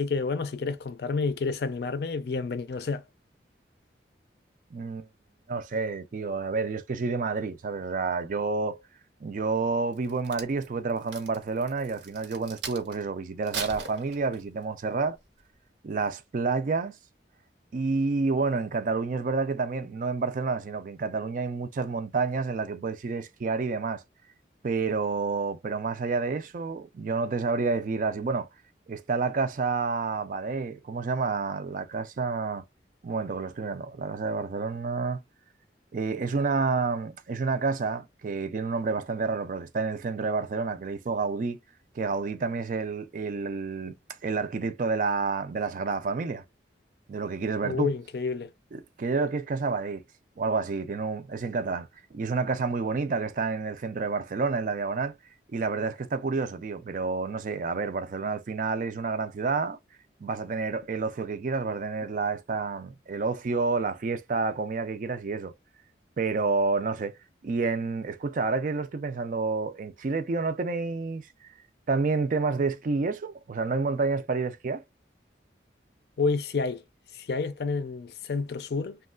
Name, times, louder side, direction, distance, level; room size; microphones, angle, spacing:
voice 1, 0.0-3.0 47.6-48.5 76.2-76.8 77.1-79.0, left 4 dB, 60° left, 0.4 m, -29 dB
voice 2, 4.7-5.1 5.5-8.8 9.2-15.2 15.8-17.0 17.7-24.0 24.6-28.5 28.9-32.6 33.0-35.2 35.9-41.6 42.0-44.0 44.2-46.4 47.1-47.9 48.7-50.0 50.4-55.1 55.5-59.8 60.2-65.5 66.2-67.2 67.4-71.5 71.9-74.8, right 4 dB, 45° right, 0.4 m, -29 dB
Crack, 9.9-13.0 13.4-14.6 15.2-15.4, right 6 dB, 75° right, 0.8 m, -39 dB
3.0 x 2.3 x 2.3 m
head